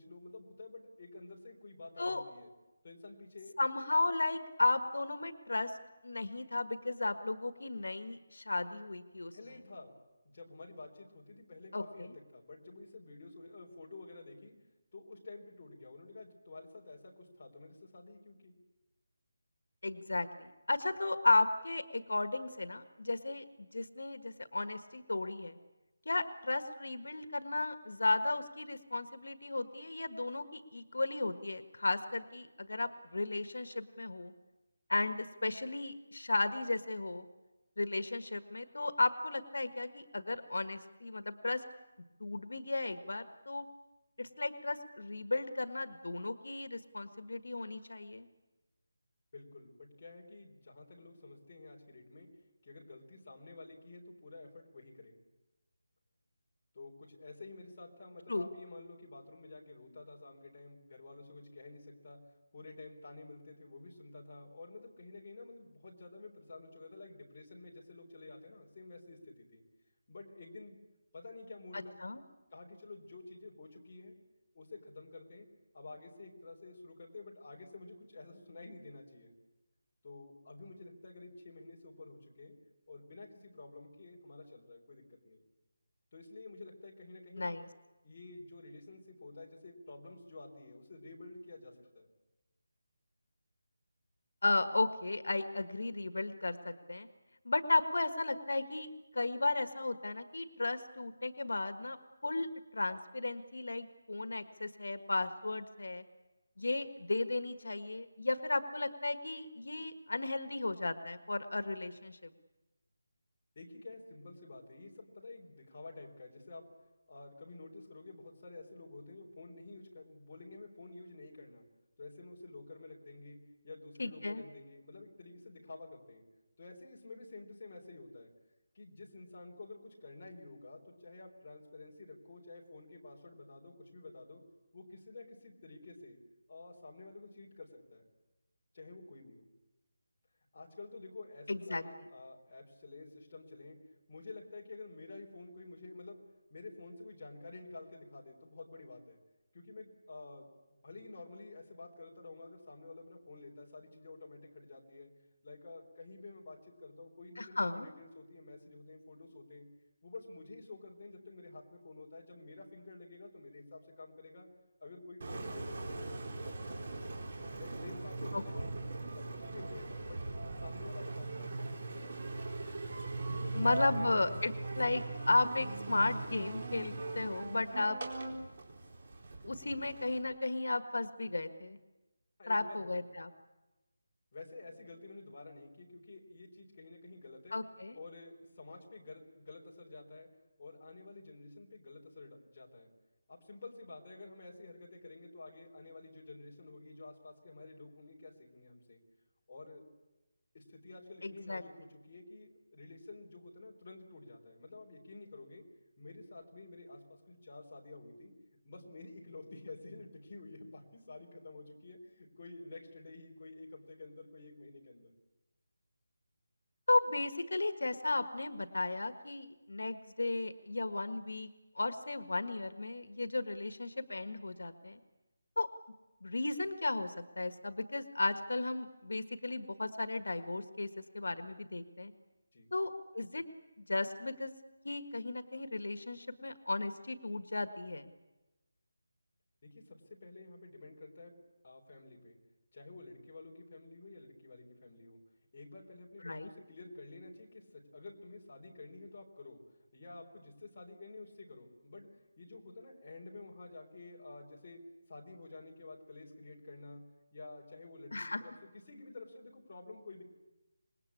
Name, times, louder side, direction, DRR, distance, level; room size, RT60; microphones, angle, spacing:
voice 1, 0.0-2.5 2.8-3.6 9.3-10.0 10.2-14.5 14.9-18.5 49.3-52.3 52.6-55.2 56.7-62.2 62.5-69.6 70.1-70.8 71.1-71.9 72.5-74.2 74.5-75.5 75.7-79.4 80.0-82.5 82.9-85.4 86.1-87.5 88.0-92.1 113.6-116.7 117.1-121.7 122.0-126.2 126.6-128.3 128.7-134.4 134.7-136.2 136.5-138.1 138.7-139.4 140.5-143.8 144.1-146.2 146.5-149.2 149.5-155.1 155.4-159.7 160.0-164.5 164.8-167.2 167.6-168.7 169.1-170.2 170.6-171.7 173.1-174.5 175.4-176.0 182.4-183.0 184.3-187.6 187.9-190.3 190.6-192.9 193.3-199.0 199.5-199.9 200.5-205.6 206.0-208.3 208.6-215.1 232.5-232.7 239.6-241.3 241.6-242.4 242.7-245.2 245.5-249.6 249.9-252.1 252.4-254.8 255.1-257.0 257.3-260.2, left 3 dB, 30° left, -2 dB, 4.0 m, -50 dB
voice 2, 3.6-5.7 6.0-9.3 11.7-11.8 19.8-25.6 26.0-34.3 34.9-37.2 37.8-41.6 42.2-43.7 44.2-48.3 58.3-58.5 71.7-72.2 87.4-87.7 94.4-97.1 97.4-98.9 99.1-102.0 102.2-102.5 102.7-106.0 106.6-112.3 124.0-124.4 141.5-141.8 157.4-157.9 168.3-168.4 173.5-178.0 179.4-181.8 182.5-183.3 187.5-188.0 201.2-201.6 216.9-221.5 221.8-225.0 225.6-225.7 226.2-230.9 231.1-232.1 232.7-233.4 233.9-234.5 234.8-238.1 246.2-246.5 258.1-258.4, left 2 dB, 85° left, 9 dB, 1.5 m, -34 dB
Engine, 165.2-180.2, right 2 dB, 40° right, 4.1 m, -40 dB
26.5 x 21.0 x 8.6 m, 1.1 s
figure-of-eight pair, 175°, 0 cm